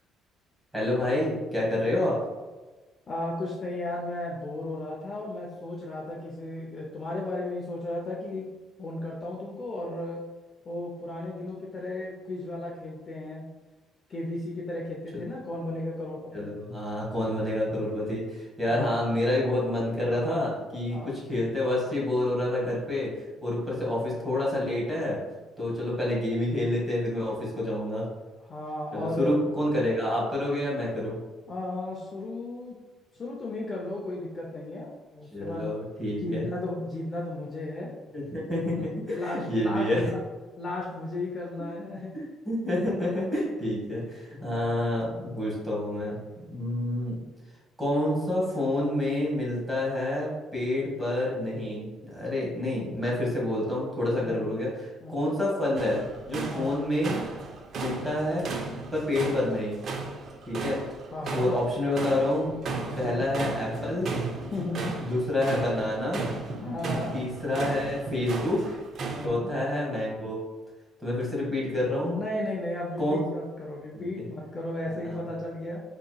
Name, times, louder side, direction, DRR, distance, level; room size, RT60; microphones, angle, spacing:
voice 1, 0.7-2.2 16.3-23.1 23.4-25.2 25.6-28.0 28.9-31.2 35.3-36.4 38.1-40.0 42.1-46.2 46.4-47.2 47.8-57.2 57.7-58.5 58.9-59.8 60.4-60.8 61.3-62.5 63.0-64.1 65.0-66.2 67.1-68.8 69.2-70.4 71.0-72.2 73.0-73.2 73.9-74.1 74.9-75.2, left 1 dB, 10° right, -5 dB, 1.4 m, -28 dB
voice 2, 3.1-8.5 8.8-10.2 10.6-13.4 14.1-16.5 18.7-19.0 20.9-21.1 28.5-29.4 31.5-32.8 33.1-35.7 36.2-37.9 38.8-38.9 39.1-40.2 40.6-42.1 44.3-44.7 46.7-46.9 54.2-54.5 55.0-55.2 56.5-56.7 61.1-61.5 62.8-63.3 64.5-65.0 66.6-67.2 69.1-69.5 72.1-75.8, left 1 dB, 30° left, -2 dB, 0.6 m, -34 dB
sound 1, 55.8-69.3, right 4 dB, 45° right, 0.5 m, -35 dB
5.2 x 3.0 x 2.3 m, 1.2 s
cardioid pair, 145°, 0 cm